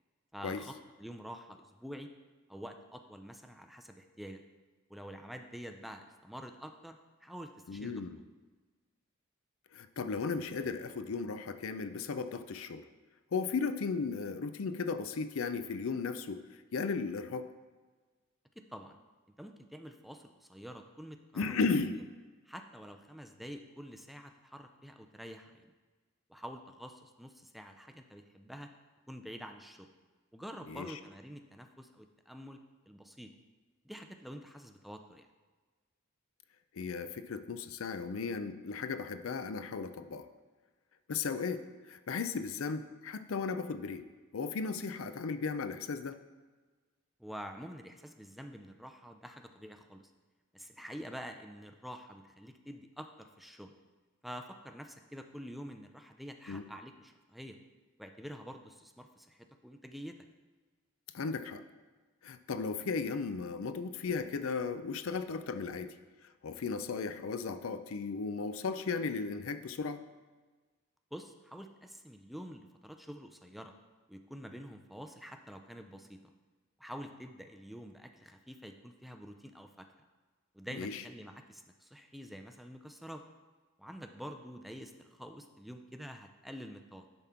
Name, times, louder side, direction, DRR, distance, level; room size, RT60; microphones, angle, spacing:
voice 1, 0.3-2.1 2.5-4.4 4.9-8.0 18.7-19.0 19.4-21.6 22.5-25.7 26.3-28.7 29.1-29.9 30.3-32.6 32.9-33.3 33.8-35.3 47.2-50.1 50.5-53.7 54.2-57.6 58.0-60.2 71.1-73.7 74.1-76.2 76.8-79.9 80.5-83.2 83.8-87.1, equal, ahead, 5 dB, 0.4 m, -47 dB
voice 2, 7.7-8.2 9.7-12.8 13.3-16.4 16.7-17.5 21.3-22.0 30.7-30.9 36.7-40.3 41.1-44.0 44.3-46.2 56.5-56.6 61.1-61.6 62.2-65.9 66.4-70.0 80.7-81.0, left 4 dB, 70° left, 10 dB, 0.5 m, -35 dB
10.5 x 3.6 x 5.7 m, 1.3 s
head